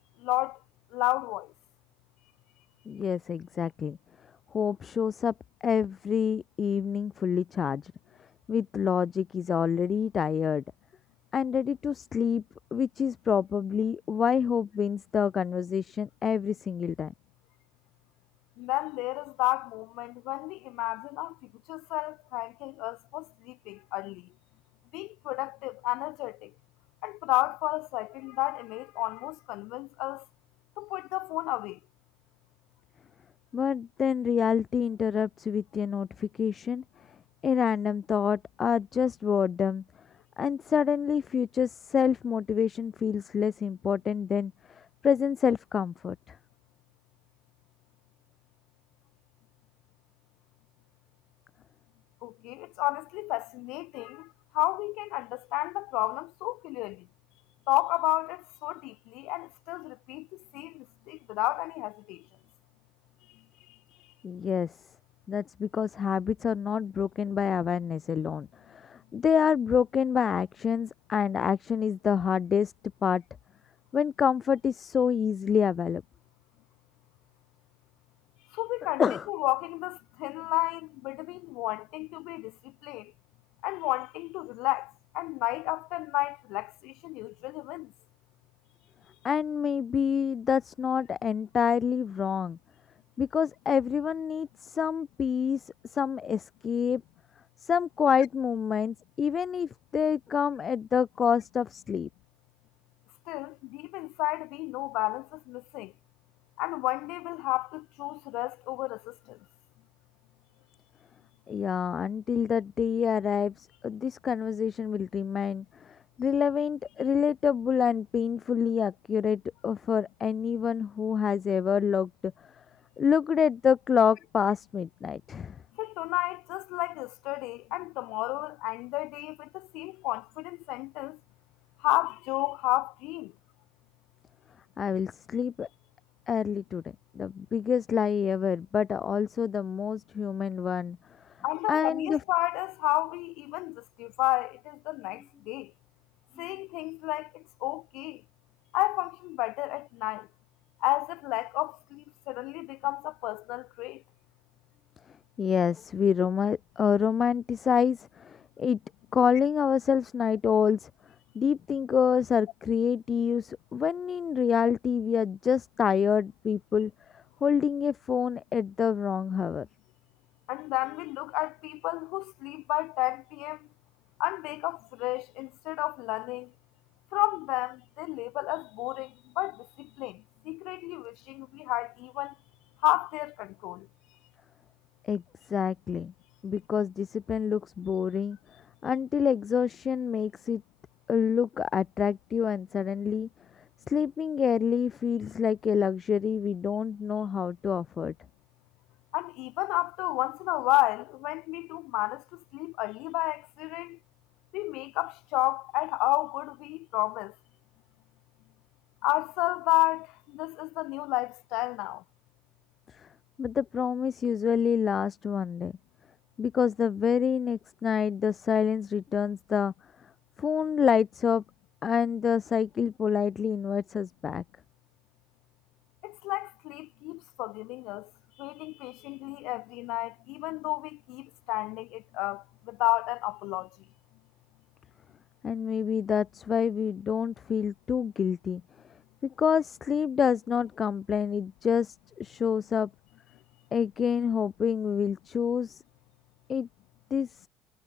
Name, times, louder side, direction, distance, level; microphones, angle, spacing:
voice 1, 0.2-0.6 0.9-1.5 18.6-21.3 21.7-24.3 24.9-26.5 27.0-30.2 30.8-31.8 52.2-54.3 54.5-57.1 57.7-60.3 60.5-62.2 78.5-79.0 79.3-83.1 83.6-87.9 103.3-105.9 106.6-109.4 125.8-131.2 131.8-133.3 141.4-145.7 146.4-148.2 148.7-150.3 150.8-154.0 170.5-173.7 174.2-176.5 177.1-182.3 182.8-183.9 199.1-204.0 204.5-207.3 209.0-212.0 226.0-228.1 228.4-233.7, left 22 dB, 70° left, 0.7 m, -31 dB
voice 2, 2.9-4.0 4.5-5.3 5.6-7.9 8.5-10.6 11.3-12.4 12.7-17.1 33.5-36.8 37.4-39.8 40.4-46.4 64.2-64.7 65.3-72.7 73.0-73.2 73.9-76.0 79.0-79.3 89.2-92.6 93.2-97.0 97.6-102.1 111.5-122.3 123.0-125.5 134.8-135.7 136.3-136.8 137.1-141.0 141.7-142.2 146.4-146.5 155.4-158.8 159.1-160.9 161.3-166.9 167.4-169.7 185.0-185.2 185.5-186.1 186.4-188.4 188.8-190.6 191.1-193.3 193.9-198.1 213.4-215.7 216.4-219.7 220.4-221.4 221.8-224.4 235.4-238.6 239.2-242.9 243.7-245.8 246.5-246.7 247.1-247.5, left 7 dB, 30° left, 1.3 m, -27 dB
cardioid pair, 145°, 0 cm